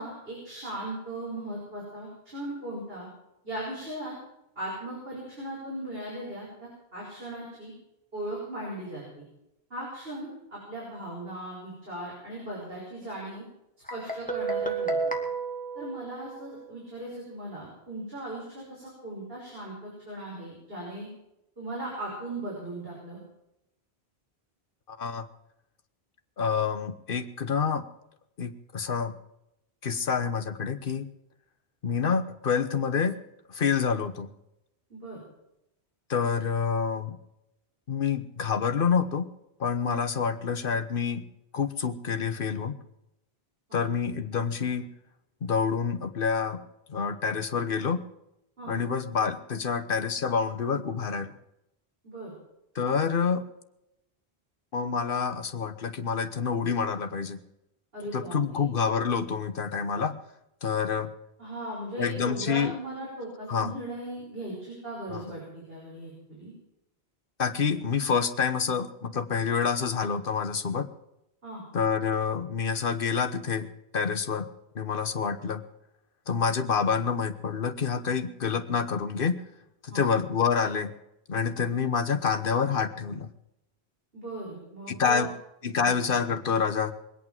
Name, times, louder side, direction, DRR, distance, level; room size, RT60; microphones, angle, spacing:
voice 1, 0.0-3.1 3.4-4.1 4.6-7.7 8.1-9.2 9.7-13.4 13.9-15.1 15.7-21.1 21.6-23.2 34.9-35.2 43.7-43.9 48.6-48.7 52.0-52.3 57.9-58.6 61.4-66.5 71.4-71.6 79.9-80.1 84.1-85.3 85.8-86.0, right 1 dB, 65° right, -5 dB, 6.0 m, -38 dB
Guitar, 13.9-16.7, right 4 dB, 10° left, 2.5 m, -31 dB
voice 2, 24.9-25.3 26.4-27.8 28.4-29.1 29.8-31.1 31.8-33.2 33.5-34.3 36.1-37.2 37.9-39.3 39.6-41.2 41.5-42.8 43.7-44.9 45.4-46.6 46.9-48.0 48.7-51.3 52.7-53.4 54.7-57.4 58.1-60.2 60.6-61.1 62.0-62.7 63.5-63.7 65.1-65.2 67.4-70.9 71.7-73.7 73.9-74.5 74.7-75.6 76.3-79.4 79.8-80.9 81.3-83.3 84.9-85.3 85.6-86.9, left 6 dB, 60° left, 8 dB, 1.3 m, -27 dB
22.5 x 8.6 x 7.5 m, 0.85 s
omnidirectional pair, 1.1 m